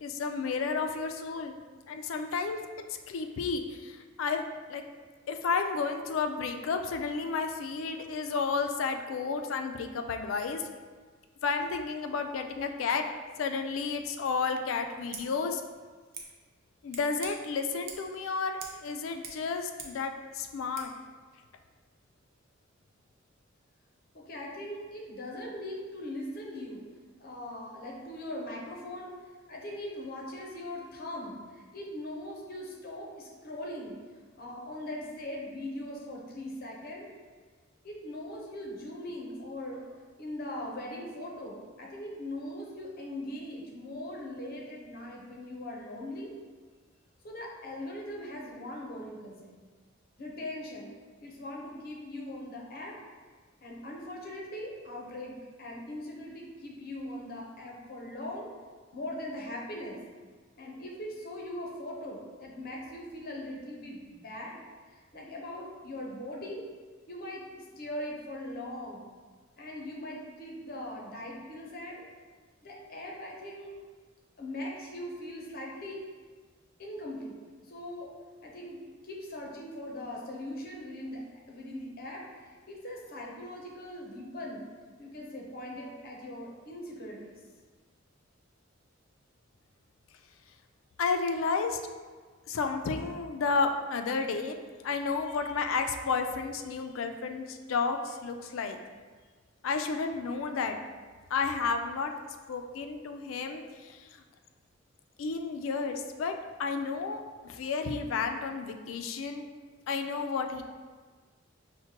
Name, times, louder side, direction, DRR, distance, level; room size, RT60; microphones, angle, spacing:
voice 1, 0.0-1.5 1.9-2.6 3.1-4.4 4.7-4.9 5.3-10.7 11.4-13.0 13.4-15.6 16.8-20.9 91.0-91.8 92.5-94.6 94.8-98.8 99.6-100.8 101.3-104.2 105.2-109.5 109.9-110.6, left 4 dB, 85° left, 6 dB, 0.4 m, -32 dB
Scissors, 15.0-15.2 16.1-16.3 16.9-17.3 17.9-18.1 18.6-18.8 19.1-20.0 20.7-20.9, right 4 dB, 50° right, 0.6 m, -44 dB
voice 2, 24.1-26.8 27.2-29.1 29.5-34.0 34.3-37.1 37.8-39.8 40.2-46.3 47.2-49.6 50.2-50.9 51.2-53.0 53.6-58.5 58.9-60.0 60.6-64.6 64.9-66.6 67.1-69.0 69.6-72.0 72.6-73.7 74.4-76.0 76.8-77.4 77.7-78.1 78.4-84.6 85.0-87.4, left 1 dB, 50° left, -2 dB, 0.7 m, -40 dB
5.6 x 2.1 x 2.8 m, 1.5 s
head